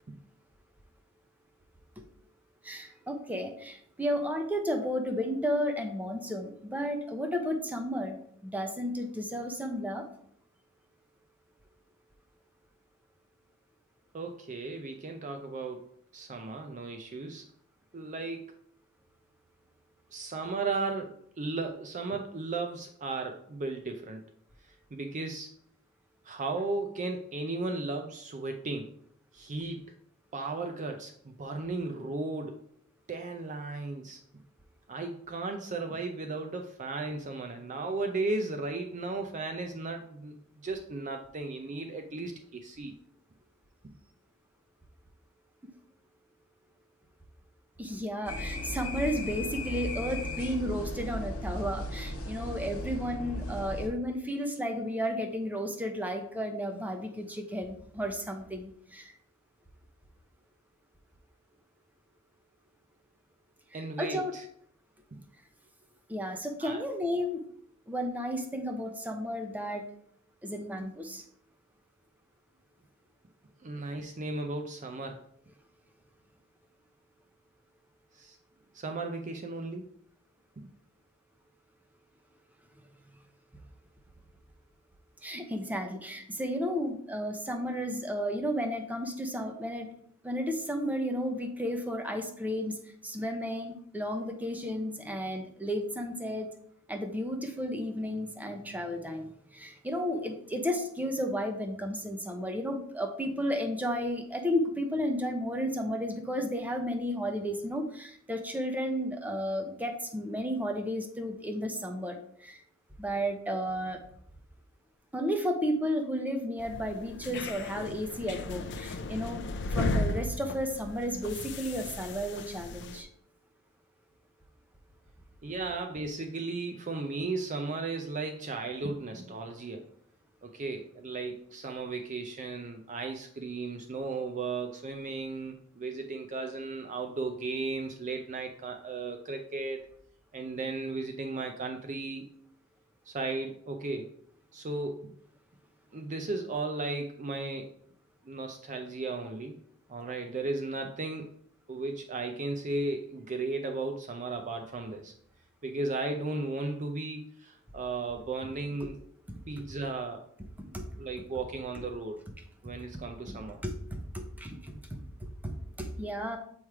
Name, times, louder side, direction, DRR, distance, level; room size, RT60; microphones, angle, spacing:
voice 1, 2.6-8.2 8.4-10.1 47.8-59.1 64.0-64.3 66.1-67.4 67.9-69.8 70.4-71.2 85.2-89.9 90.2-92.8 93.0-96.5 96.9-112.6 113.0-114.0 115.1-119.4 119.7-123.1 158.8-158.9 159.3-159.7 160.7-160.9 163.3-166.4, equal, 10° right, 4 dB, 0.7 m, -33 dB
voice 2, 14.1-15.9 16.1-17.5 17.9-18.6 20.1-24.2 24.6-25.5 26.2-28.9 29.3-29.9 30.3-32.6 33.1-34.2 34.9-42.9 63.7-64.4 66.6-66.8 73.6-75.2 78.1-78.4 78.7-79.9 125.4-129.9 130.4-139.9 140.3-142.3 143.1-144.1 144.5-145.1 145.9-147.7 148.2-149.6 149.9-151.3 151.7-155.1 155.6-159.0 159.5-160.2 161.0-162.2 162.6-163.6, right 3 dB, 35° right, 5 dB, 0.5 m, -35 dB
sound 1, 48.3-53.9, left 1 dB, 80° left, 1.3 m, -36 dB
sound 2, 116.6-123.0, left 2 dB, 55° left, 0.5 m, -35 dB
7.2 x 3.2 x 4.7 m, 0.64 s
head